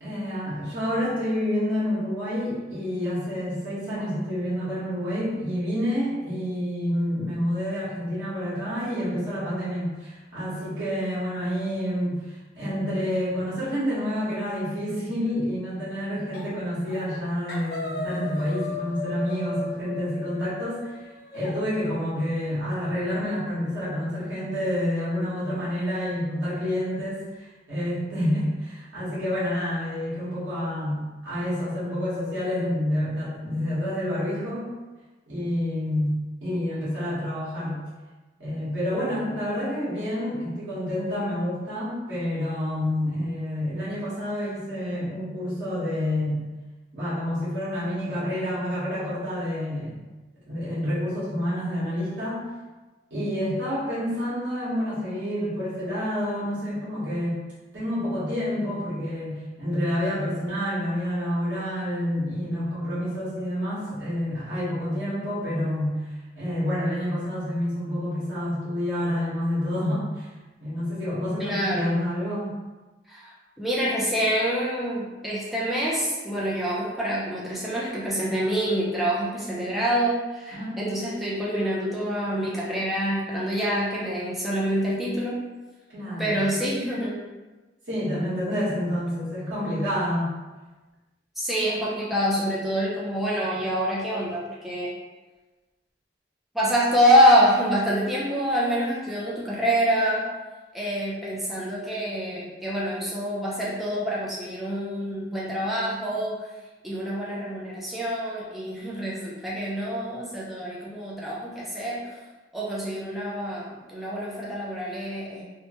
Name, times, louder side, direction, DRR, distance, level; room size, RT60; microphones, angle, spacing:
voice 1, 0.0-21.1 21.3-34.7 35.3-37.8 38.4-46.5 46.9-50.0 50.5-52.5 53.1-57.4 57.7-66.1 66.3-70.3 70.6-72.5 80.5-80.8 85.9-86.4 87.9-90.3, equal, 85° right, -10 dB, 1.5 m, -28 dB
sound 1, 16.3-16.6 16.9-17.2 17.5-21.6, left 3 dB, 60° left, 0.5 m, -35 dB
voice 2, 71.4-71.9 73.1-73.3 73.6-85.3 86.2-87.2 91.4-94.9 96.5-100.2 100.7-106.4 106.8-112.2 112.5-115.4, equal, ahead, -7 dB, 0.5 m, -26 dB
3.1 x 2.2 x 3.0 m, 1.2 s
head